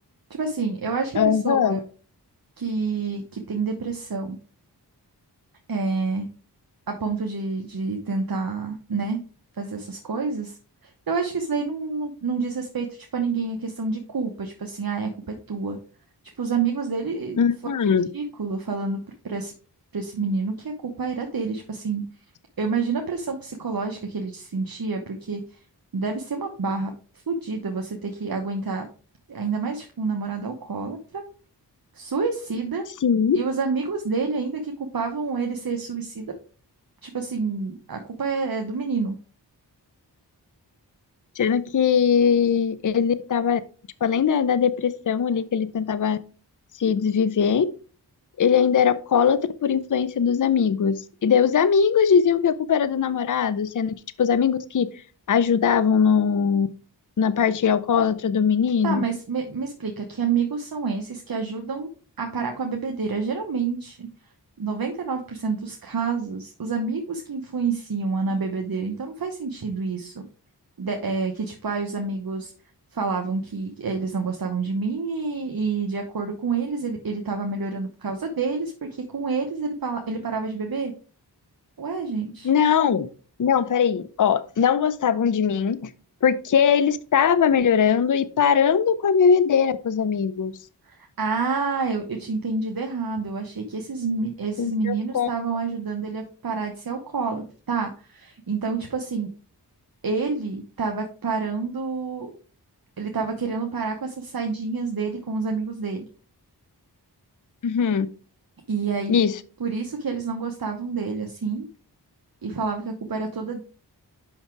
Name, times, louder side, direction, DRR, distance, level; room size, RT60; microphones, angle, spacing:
voice 1, 0.3-1.2 1.4-1.8 2.6-4.4 5.7-6.3 6.9-9.2 9.6-10.6 10.8-15.8 16.4-17.4 18.1-19.5 19.9-22.0 22.6-25.6 25.9-26.9 27.3-28.9 29.3-31.2 31.9-32.8 33.3-36.3 37.0-39.2 58.8-61.9 62.2-64.1 64.6-70.2 70.8-72.5 72.9-80.9 81.8-82.5 90.8-99.3 100.0-102.3 103.0-106.1 108.7-109.1 109.6-111.7 112.4-113.6, right 4 dB, 55° right, 3 dB, 1.0 m, -28 dB
voice 2, 1.1-1.8 17.4-18.1 33.0-33.4 41.4-43.6 44.0-46.2 46.8-47.7 48.4-54.9 55.3-56.7 57.2-59.0 82.4-83.1 83.4-85.9 86.2-90.5 94.6-95.3 107.6-108.1 109.1-109.4, left 7 dB, 50° left, 14 dB, 0.6 m, -21 dB
5.7 x 5.7 x 4.5 m, 0.39 s
wide cardioid pair, 50°, 41 cm